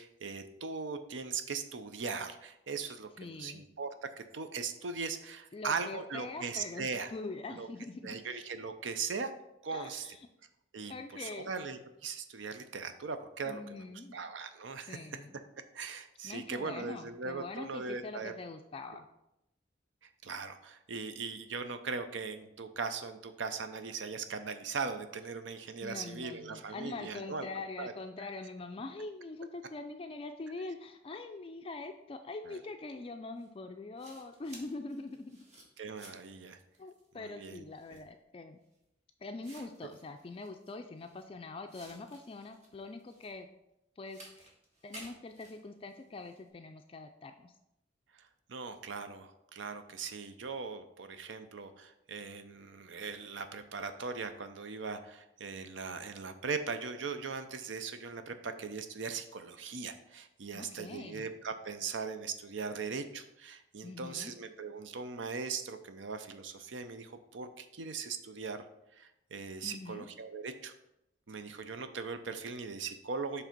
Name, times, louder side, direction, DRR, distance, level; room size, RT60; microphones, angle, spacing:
voice 1, 0.0-7.1 7.5-7.7 8.0-9.3 9.6-10.2 10.7-13.6 14.1-15.0 15.7-18.3 20.0-27.5 27.8-27.9 32.5-32.6 35.8-36.6 37.1-37.6 48.5-68.6 68.9-70.7 71.3-73.4, right 5 dB, 85° right, 9 dB, 0.6 m, -39 dB
voice 2, 3.2-3.6 5.5-8.2 9.7-10.3 10.9-11.5 13.4-14.2 14.9-15.4 16.2-19.0 25.8-35.4 36.8-38.6 39.2-43.5 44.0-44.5 44.8-47.5 60.5-61.3 63.8-64.3 69.6-70.1, left 3 dB, 30° left, 6 dB, 0.3 m, -44 dB
sound 1, 33.4-33.5 34.0-36.4 36.7-37.1 37.7-38.1 38.8-38.9 39.4-41.2 41.7-43.4 44.1-46.4, right 1 dB, 40° right, 1.4 m, -55 dB
7.5 x 3.3 x 5.2 m, 0.86 s
head